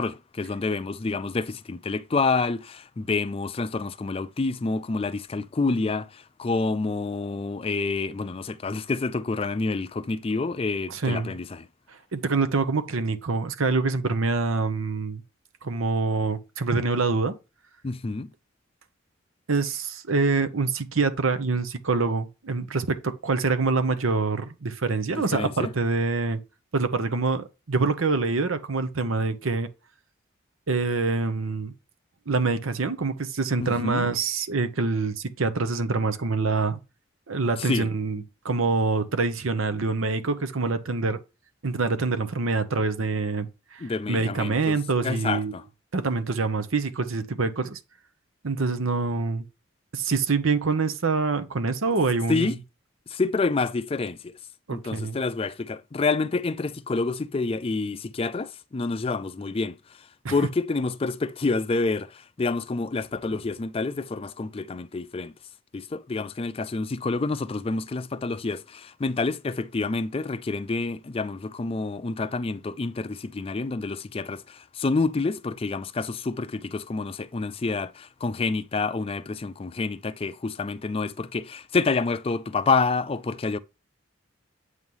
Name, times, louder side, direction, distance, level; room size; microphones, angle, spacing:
voice 1, 0.0-11.6 17.8-18.3 25.2-25.7 33.6-34.1 37.6-37.9 43.8-44.8 45.0-45.6 52.3-52.6 53.1-54.3 54.7-59.8 60.3-65.3 65.7-83.6, left 3 dB, 30° left, 0.4 m, -28 dB
voice 2, 10.9-11.3 11.9-15.2 15.6-17.3 19.5-26.4 26.7-29.7 30.7-31.7 32.3-36.8 37.3-41.2 41.6-45.5 45.9-47.8 48.4-49.4 49.9-52.6 54.7-55.2 60.2-60.3, right 3 dB, 90° right, 0.9 m, -25 dB
8.1 x 3.1 x 5.4 m
head